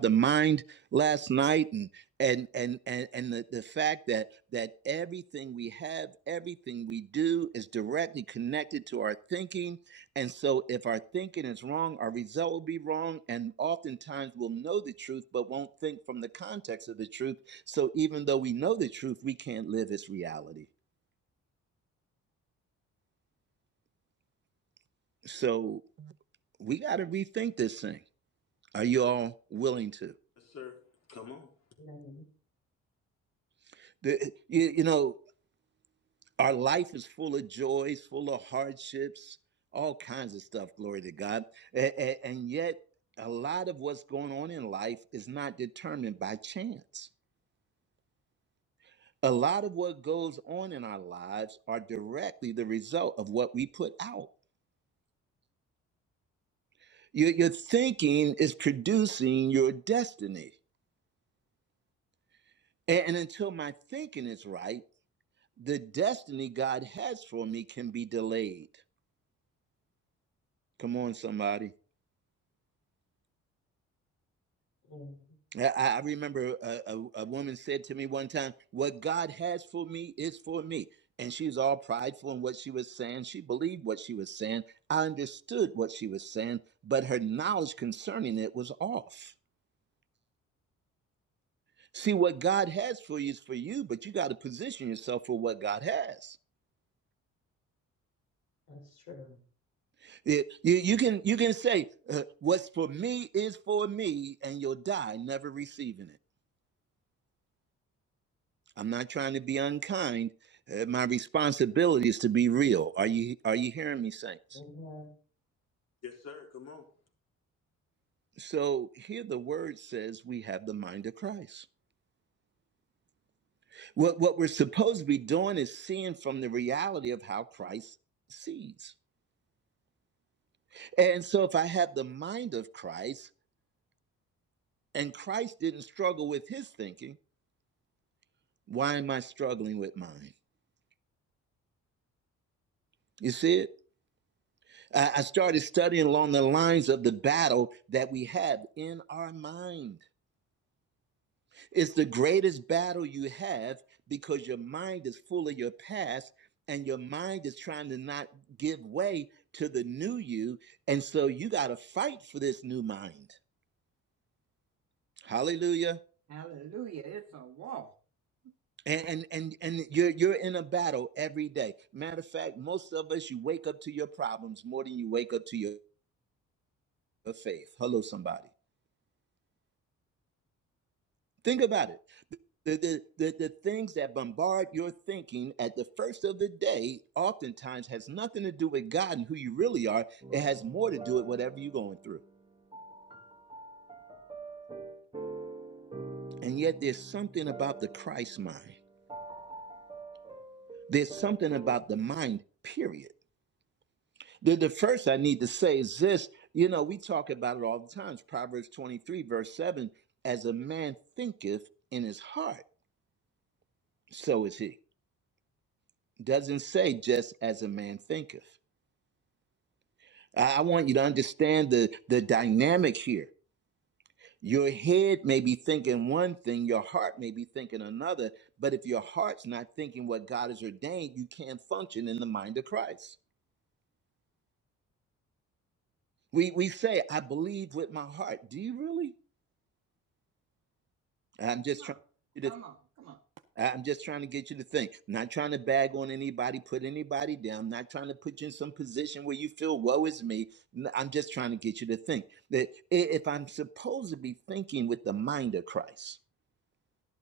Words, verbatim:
the mind last night, and and and and, and the, the fact that that everything we have, everything we do is directly connected to our thinking. And so if our thinking is wrong, our result will be wrong. And oftentimes we'll know the truth, but won't think from the context of the truth. So even though we know the truth, we can't live its reality. So we got to rethink this thing. Are you all willing to? Yes, sir. Come on. The, you, you know, our life is full of joys, full of hardships, all kinds of stuff, glory to God. And, and yet a lot of what's going on in life is not determined by chance. A lot of what goes on in our lives are directly the result of what we put out. Your, your thinking is producing your destiny. And, and until my thinking is right, the destiny God has for me can be delayed. Come on, somebody. I, I remember a, a, a woman said to me one time, what God has for me is for me. And she was all prideful in what she was saying. She believed what she was saying. I understood what she was saying, but her knowledge concerning it was off. See, what God has for you is for you, but you got to position yourself for what God has. That's true. It, you, you can you can say, uh, what's for me is for me, and you'll die never receiving it. I'm not trying to be unkind. Uh, my responsibility is to be real. Are you are you hearing me, saints? Mm-hmm. Yes, sir. Come on. So here the word says we have the mind of Christ. What, what we're supposed to be doing is seeing from the reality of how Christ sees. And so if I have the mind of Christ, and Christ didn't struggle with his thinking, why am I struggling with mine? You see it? I started studying along the lines of the battle that we have in our mind. It's the greatest battle you have because your mind is full of your past and your mind is trying to not give way to the new you. And so you got to fight for this new mind. Hallelujah. Hallelujah. It's a war. And and and you're you're in a battle every day. Matter of fact, most of us, you wake up to your problems more than you wake up to your faith. Hello, somebody. Think about it. The, the, the, the things that bombard your thinking at the first of the day oftentimes has nothing to do with God and who you really are. It has more to do with whatever you're going through. And yet there's something about the Christ mind. There's something about the mind, period. The, the first I need to say is this. You know, we talk about it all the time. It's Proverbs twenty-three, verse seven. As a man thinketh in his heart, so is he. Doesn't say just as a man thinketh. I want you to understand the, the dynamic here. Your head may be thinking one thing, your heart may be thinking another, but if your heart's not thinking what God has ordained, you can't function in the mind of Christ. We, we say, I believe with my heart. Do you really? I'm just trying to come on, come on. I'm just trying to get you to think. I'm not trying to bag on anybody, put anybody down. I'm not trying to put you in some position where you feel, woe is me. I'm just trying to get you to think that if I'm supposed to be thinking with the mind of Christ,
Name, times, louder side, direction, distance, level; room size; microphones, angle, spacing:
voice 1, 0.0-4.2 4.5-20.6 25.2-26.1 26.6-28.0 28.7-30.1 33.8-35.1 36.4-39.4 39.7-42.7 43.2-47.1 49.2-54.3 57.1-60.5 62.9-64.8 65.6-68.7 70.8-71.7 75.5-80.9 81.2-84.6 84.9-89.3 91.9-96.4 100.0-106.2 108.8-110.3 110.7-114.6 118.4-121.7 123.7-127.9 128.3-128.9 130.7-133.3 134.9-137.2 138.7-140.3 143.2-143.7 144.7-150.0 151.6-153.8 154.1-156.3 156.7-158.3 158.6-159.3 159.5-160.6 160.9-163.3 165.2-166.0 168.9-175.8 177.3-178.4 181.4-182.2 182.7-192.2 196.4-198.8 200.9-203.1 204.2-209.9 210.2-211.6 211.9-212.6 214.1-214.7 216.2-218.4 220.1-223.3 224.2-228.3 228.6-233.2 236.3-239.1 241.4-241.9 242.4-242.5 243.6-250.5 250.7-252.2 252.5-256.2, right 8 dB, 40° right, 0.5 m, -31 dB
voice 2, 30.4-31.5 116.0-116.8, left 7 dB, 55° left, 3.8 m, -46 dB
voice 3, 31.8-32.2 74.9-75.2 98.7-99.4 114.5-115.1, left 2 dB, 80° left, 6.0 m, -47 dB
voice 4, 166.3-167.9 241.7-242.0 242.4-243.2, right 10 dB, 60° right, 0.8 m, -43 dB
sound 1, 190.2-201.8, right 3 dB, 15° right, 1.5 m, -45 dB
12.5 x 11.5 x 4.0 m
cardioid pair, 90°, 30 cm